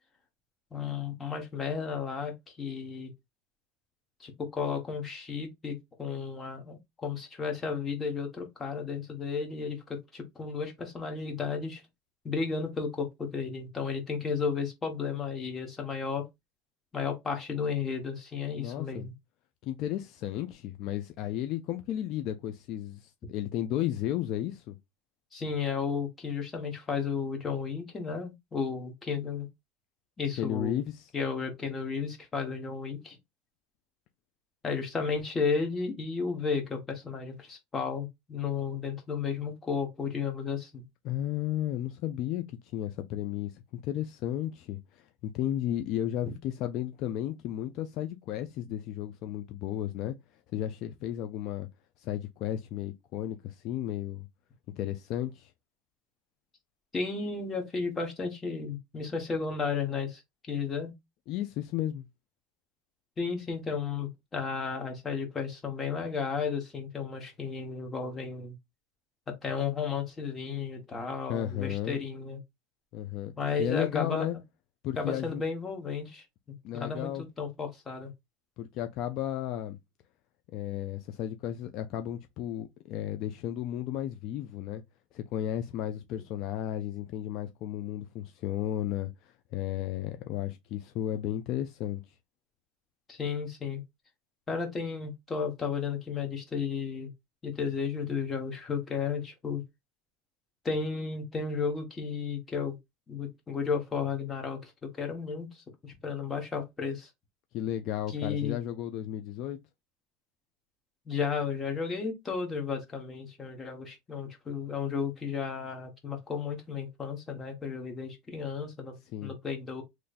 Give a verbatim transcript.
Um, umas merda lá que, tipo, coloca um chip com a, como se tivesse a vida de outro cara dentro dele e ele fica, tipo, com duas personalidades brigando pelo corpo dele. Então ele tem que resolver esse problema aí. Essa maior, maior parte do enredo, assim, é isso Nossa, mesmo. que interessante. Mas aí ele, como que ele lida com esses? Ele tem dois eus, é isso? Sim, é o que justamente faz o John Wick, né? O Keanu, Keanu isso, Reeves. que é o Keanu Reeves que faz o John Wick. É justamente ele e o V, que é o personagem principal, no, dentro do mesmo corpo, digamos assim. Ah, eu não sabia que tinha essa premissa. Que interessante. Entendi. E eu já fiquei sabendo também que muitas side quests desse jogo são muito boas, né? Você já che- fez alguma side quest meio icônica assim, meio interessante? Sim, já fiz bastante missões secundárias, né? Se quiser. Isso, isso mesmo. Sim, sim, tem um, a, as sidequests são bem legais, assim, tem umas que envolvem até um romancezinho e tal, Aham, besteirinha. aham. E Mas é legal, né? acaba, Porque acaba sendo aju- bem envolvente. é Nada muito legal, tão forçado. porque acaba É, essas sidequests acabam, tipo, é, deixando o mundo mais vivo, né? Você conhece mais os personagens, entende mais como o mundo funciona. É, eu acho que isso é bem interessante. Sim, sim. Cara, tem. Tô, tava olhando aqui minha lista de, de desejos dos jogos que eu quero. Tipo, tem, tem um jogo que, que é o God of War Ragnarok, que eu quero muito, só tô esperando baixar o preço. Que legal, cara. Você já Que jogou dois mil e dezoito? já, eu já joguei todos, basicamente. É um jogo, é um, tipo, é um jogo que já que marcou muito minha infância, né? Que eu joguei desde criança, no, Sim. no Play dois.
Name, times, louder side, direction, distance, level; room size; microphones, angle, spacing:
voice 1, 0.7-3.1 4.2-11.8 12.2-16.3 16.9-19.1 25.3-29.5 30.2-30.8 31.1-33.2 34.6-40.8 46.2-46.3 56.9-60.2 60.5-60.9 63.2-68.5 69.3-72.4 73.4-74.3 75.0-76.2 76.7-77.1 77.4-78.1 93.1-93.8 94.5-97.1 97.4-99.6 100.6-102.8 103.1-107.1 108.1-108.6 111.1-118.9 119.2-119.8, left 5 dB, 25° left, 1.4 m, -33 dB
voice 2, 18.6-19.1 19.6-24.8 30.4-31.1 41.0-50.2 50.5-51.7 52.0-54.3 54.8-55.5 61.3-62.1 71.3-72.0 72.9-73.3 73.6-74.4 74.8-75.4 76.6-77.2 78.6-79.8 80.5-84.8 85.1-92.0 107.5-109.6 119.1-119.3, left 12 dB, 55° left, 0.4 m, -34 dB
3.1 x 2.2 x 4.1 m
supercardioid pair, 120°, 0 cm